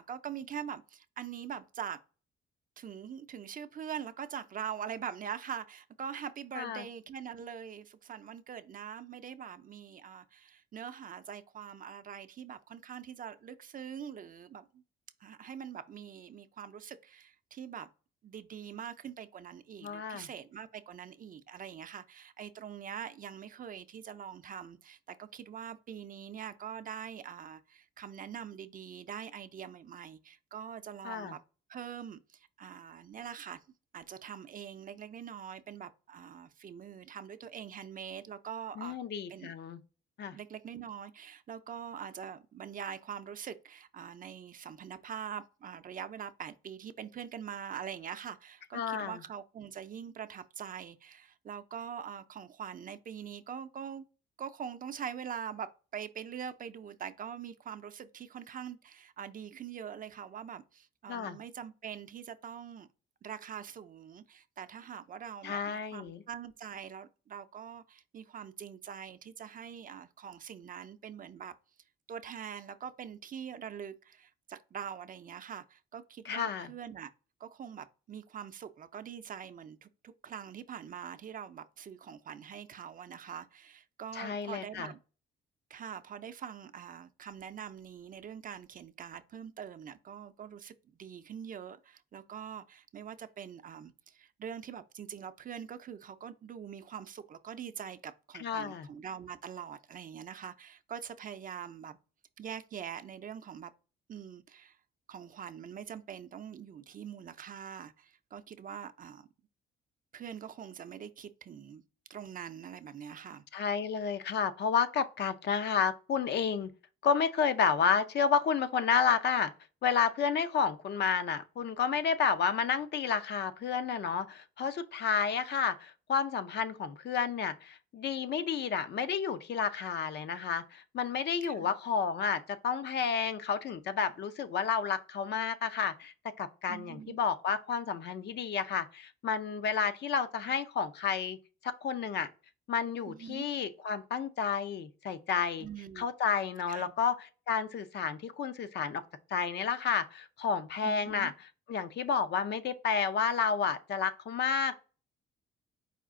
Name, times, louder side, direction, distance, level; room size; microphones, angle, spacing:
voice 1, 0.0-2.0 2.8-14.8 15.2-17.9 18.2-31.4 31.7-33.6 33.9-39.0 39.3-39.5 40.3-54.1 54.4-62.9 63.2-71.5 72.1-77.1 77.4-85.0 85.7-90.7 91.0-102.0 102.4-103.7 104.1-104.8 105.1-109.3 110.1-111.8 112.1-113.4 131.4-131.7 136.7-137.2 143.1-143.5 145.6-146.1 146.7-146.9 150.8-151.3, right 8 dB, 45° right, 0.5 m, -43 dB
voice 2, 19.8-20.3 31.0-31.3 38.8-39.8 40.2-40.3 48.7-49.2 61.1-61.4 65.4-66.2 76.3-76.7 84.1-84.9 98.4-98.9 113.5-116.7 117.0-119.5 119.8-141.4 141.6-142.3 142.7-145.7 146.0-149.0 149.3-151.3 151.7-154.8, left 6 dB, 60° left, 0.6 m, -31 dB
4.9 x 2.4 x 3.6 m
cardioid pair, 90°, 20 cm